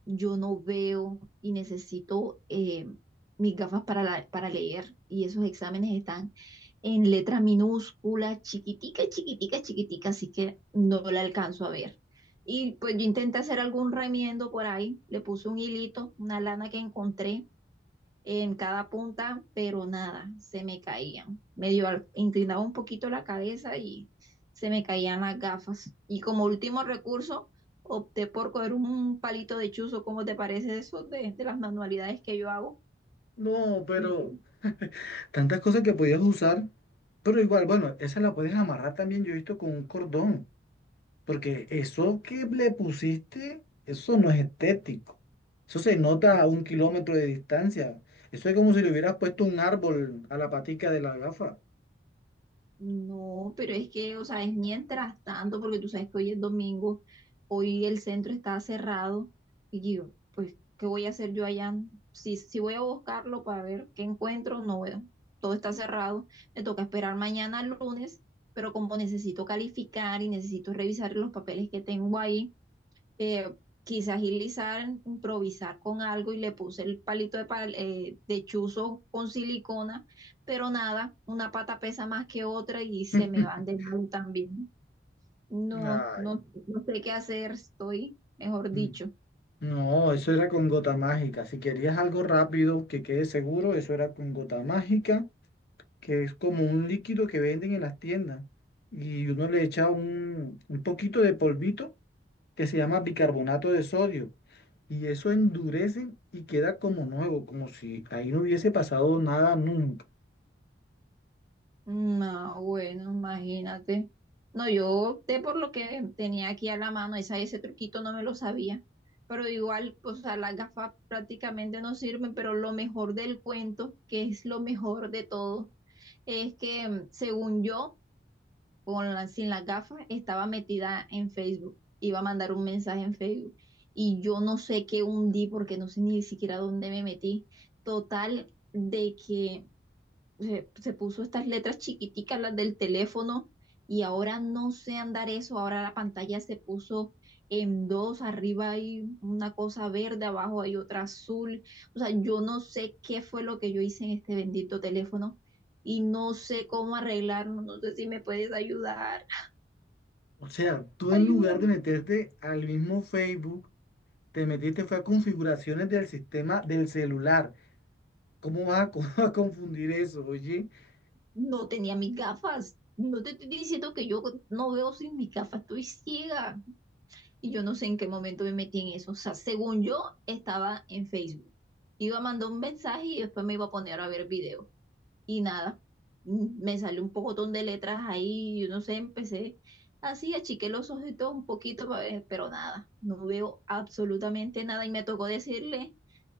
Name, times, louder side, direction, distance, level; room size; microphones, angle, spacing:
voice 1, 0.1-1.2 1.4-3.0 3.4-11.9 12.5-17.4 18.2-24.0 24.6-27.4 27.8-32.7 34.0-34.4 46.3-46.4 52.8-57.2 57.5-59.3 59.7-60.1 60.4-60.5 60.8-65.1 65.4-68.1 68.6-72.5 73.2-73.5 73.9-84.7 85.5-88.1 88.4-89.1 111.9-114.1 114.5-118.8 119.3-125.6 126.0-127.9 128.9-131.7 132.0-133.5 134.0-138.4 138.7-139.7 140.4-141.9 142.3-143.4 143.9-155.3 155.8-159.5 161.1-161.7 171.3-172.7 173.0-176.8 177.1-181.4 182.0-184.6 185.3-185.7 186.2-195.9, right 2 dB, 20° right, 0.5 m, -32 dB
voice 2, 33.4-34.3 34.6-36.7 37.2-40.4 41.3-43.6 43.9-45.0 45.7-48.0 48.3-51.5 83.1-83.5 85.7-86.3 88.7-88.9 89.6-95.2 96.0-98.4 98.9-101.9 102.6-104.3 104.9-110.0 160.4-163.6 164.3-167.5 168.4-170.6, left 2 dB, 60° left, 0.6 m, -27 dB
2.6 x 2.4 x 3.4 m
head